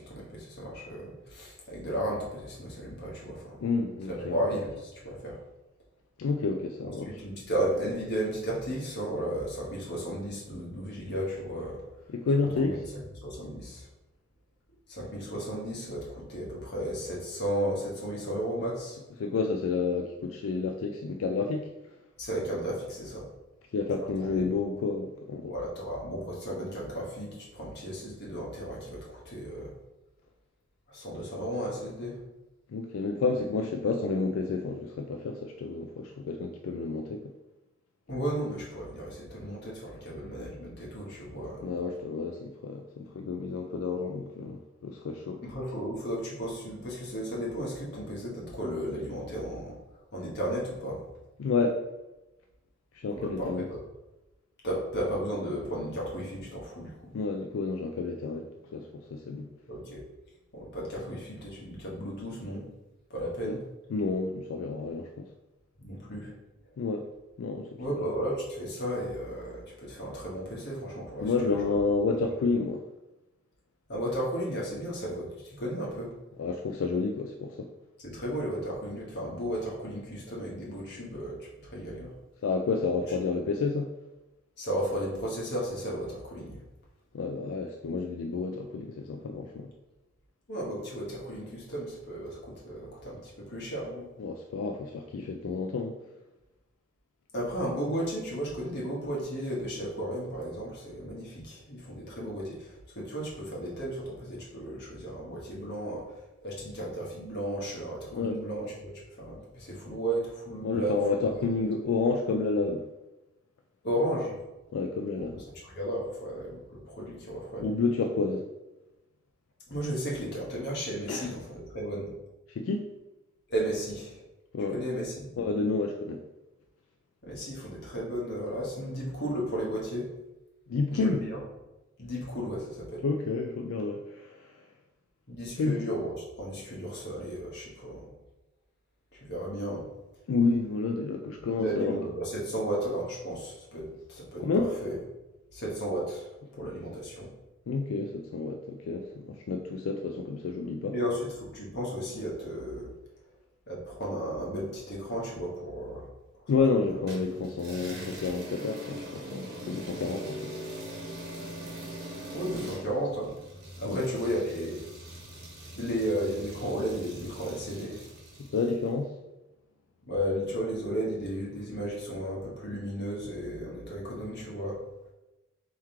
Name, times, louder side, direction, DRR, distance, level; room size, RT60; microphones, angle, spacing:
voice 1, 0.0-3.6 4.1-5.4 7.0-11.8 12.4-13.9 14.9-19.0 22.2-23.3 24.2-24.4 25.5-29.7 30.9-32.2 38.1-41.6 45.4-49.8 50.1-51.0 53.1-53.8 54.6-57.1 59.7-60.0 60.5-62.6 63.1-63.6 65.8-66.3 67.8-71.8 73.9-76.1 78.0-82.1 84.6-86.6 90.5-94.1 97.3-106.0 106.4-111.4 113.8-114.4 115.1-115.3 115.6-117.7 119.7-122.1 123.5-124.2 124.7-125.2 127.2-130.1 130.9-131.4 132.0-133.1 135.3-138.1 139.1-139.8 141.6-144.9 145.5-147.3 150.9-152.9 153.7-156.1 156.7-157.0 162.3-163.3 163.8-164.8 165.7-168.1 170.0-174.8, right 1 dB, 55° left, -4 dB, 1.4 m, -34 dB
voice 2, 3.6-4.4 6.2-7.1 12.1-12.8 19.2-21.6 23.7-25.5 32.7-37.2 41.6-45.4 51.4-51.8 53.0-53.6 57.1-58.5 58.7-59.5 63.5-63.6 63.9-65.2 66.8-67.1 67.4-67.7 71.2-72.8 76.4-77.7 82.4-83.9 87.1-89.7 94.2-96.0 108.1-108.4 110.6-112.9 114.7-115.4 117.6-118.4 121.1-121.3 122.5-122.8 124.5-124.8 125.4-126.2 130.7-131.2 133.0-134.5 135.6-135.7 140.3-141.9 144.4-144.7 147.7-150.9 156.5-160.5 163.8-164.1 168.5-169.1, left 4 dB, 90° left, 4 dB, 0.4 m, -30 dB
sound 1, 157.1-168.8, equal, 55° right, 1.2 m, -42 dB
3.6 x 3.1 x 4.4 m, 1.0 s
head